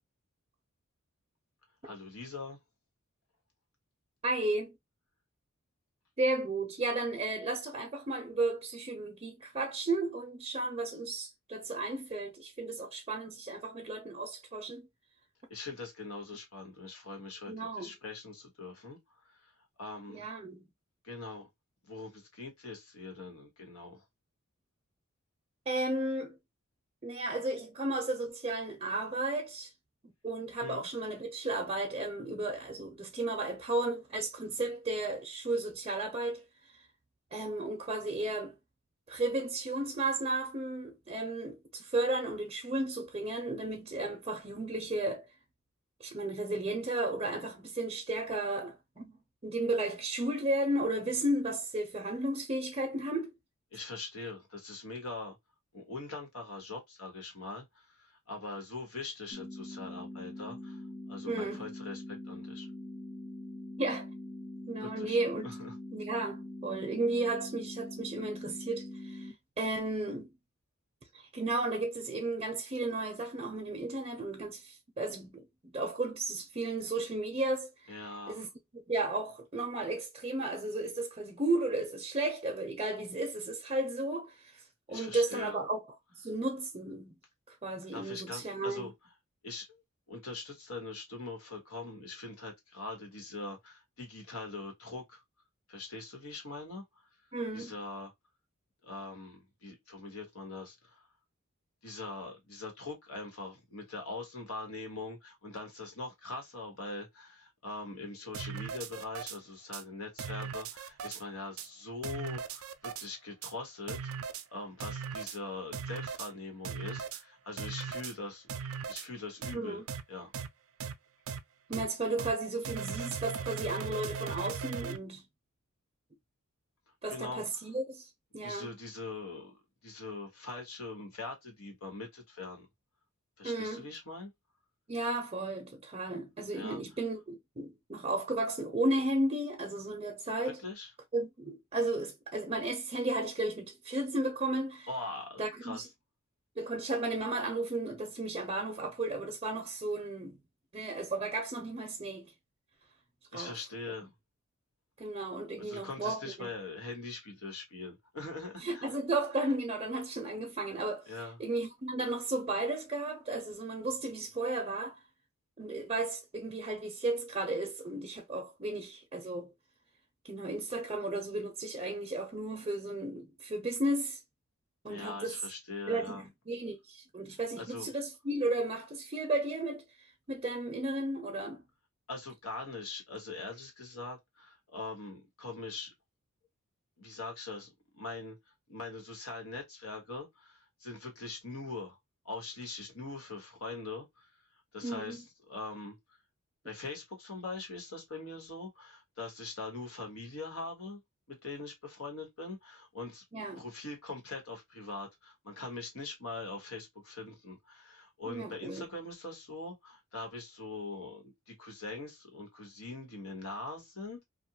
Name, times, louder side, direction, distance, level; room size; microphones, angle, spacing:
voice 1, 1.8-2.6 15.5-19.0 19.4-19.5 19.8-20.2 21.0-21.5 21.9-24.0 30.6-30.9 53.7-55.4 55.7-60.8 61.1-62.7 64.8-65.7 77.9-78.4 84.9-85.6 87.9-88.9 89.4-89.8 90.1-95.2 95.7-96.8 97.5-98.1 98.8-101.0 101.8-114.1 114.5-118.5 118.9-119.8 120.1-120.3 127.1-127.4 128.4-132.7 133.4-134.3 136.5-136.8 140.5-140.9 144.9-145.8 153.3-154.1 155.6-158.9 161.1-161.4 174.8-176.2 177.6-177.9 182.1-185.9 187.0-187.7 187.9-188.4 188.7-192.0 192.2-194.3 194.7-196.0 196.6-201.0 201.3-203.2 203.6-214.2, left 3 dB, 85° left, 1.3 m, -42 dB
voice 2, 4.2-4.8 6.2-14.9 17.5-17.9 20.1-20.7 25.7-26.4 27.0-29.7 30.2-36.4 37.3-38.6 39.1-45.3 46.0-53.3 61.2-61.6 63.8-64.1 64.7-65.5 65.9-69.3 69.6-70.3 71.1-77.9 78.3-78.5 78.7-84.6 84.9-85.8 86.1-87.1 87.5-88.9 97.3-97.7 119.5-119.8 121.7-125.3 127.0-128.7 133.4-133.8 134.9-140.6 141.1-144.9 145.4-145.8 146.6-150.4 150.7-152.3 153.3-153.6 155.0-156.5 158.6-161.1 161.4-165.0 165.6-169.5 170.2-174.2 174.8-175.4 175.9-179.8 180.3-181.6 194.8-195.2 203.3-203.6 208.3-208.9, right 2 dB, 30° right, 0.6 m, -34 dB
sound 1, 59.3-69.3, left 1 dB, 35° left, 1.1 m, -43 dB
Rumma Beat, 108.3-109.4 109.7-109.8 110.2-111.2 111.6-111.7 112.0-113.1 113.4-113.5 113.9-114.4 114.8-115.4 115.7-116.3 116.6-117.2 117.6-118.1 118.5-119.1 119.4-119.6 119.9-120.0 120.3-120.5 120.8-120.9 121.3-121.4 121.7-121.9 122.2-122.3 122.6-125.0, right 6 dB, 70° right, 0.4 m, -38 dB
2.5 x 2.3 x 2.8 m
head